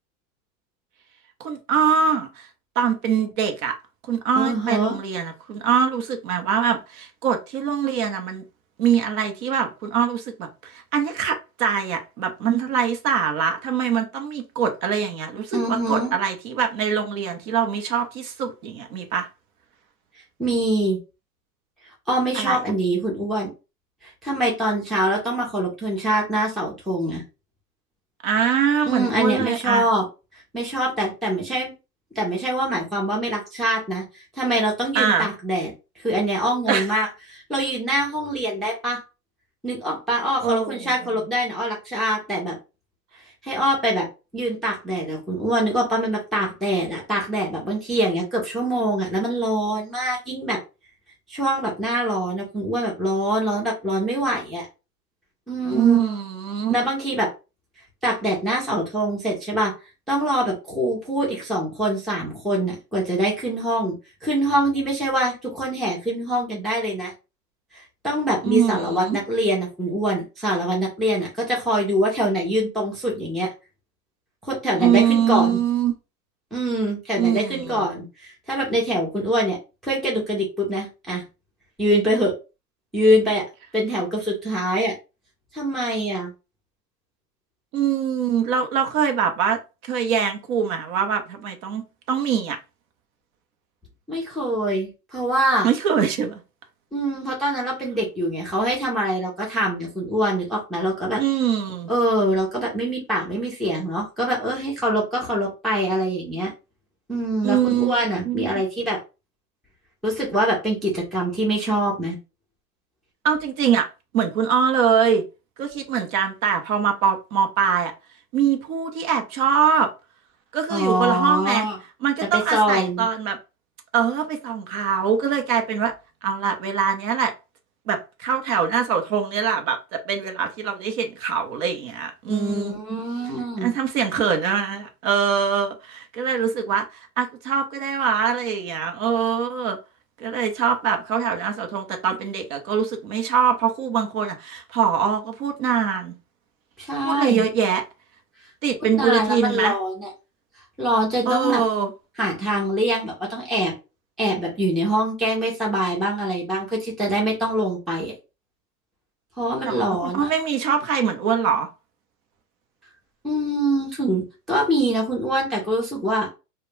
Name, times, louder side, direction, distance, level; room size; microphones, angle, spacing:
voice 1, 1.4-2.5 2.8-3.8 4.1-8.4 8.8-19.3 22.3-22.6 28.2-29.9 34.9-35.3 36.7-36.9 40.4-40.9 55.6-56.8 68.4-69.2 74.8-75.9 77.2-77.8 87.7-91.8 92.1-92.6 95.6-96.4 101.2-101.9 107.4-108.0 108.2-108.6 113.2-113.9 114.1-115.2 115.6-117.9 118.3-119.9 120.5-121.7 122.0-123.4 123.9-125.9 126.2-127.3 127.9-132.8 133.6-139.8 140.2-146.2 147.0-147.8 148.6-149.8 151.3-151.9 159.6-161.7, right 7 dB, 55° right, 0.7 m, -23 dB
voice 2, 4.4-5.0 15.5-16.1 20.4-21.0 22.1-23.5 24.0-27.2 28.9-30.0 30.5-31.7 32.2-35.7 36.0-39.0 39.6-42.6 43.4-44.1 44.3-50.6 51.3-54.7 55.5-56.0 56.7-57.3 58.0-59.8 60.1-64.0 64.2-67.1 67.7-73.5 74.4-75.6 76.5-79.6 79.8-81.2 81.8-82.3 82.9-83.4 83.7-84.9 85.5-86.3 94.1-95.7 96.9-101.2 101.9-106.5 107.1-109.0 110.0-112.2 120.7-121.8 122.3-123.1 132.3-133.7 146.8-147.4 149.0-150.1 150.8-151.6 152.2-153.7 154.2-158.1 159.4-160.3 163.2-166.3, right 1 dB, ahead, 0.4 m, -24 dB
2.3 x 2.2 x 3.0 m
hypercardioid pair, 110°, 48 cm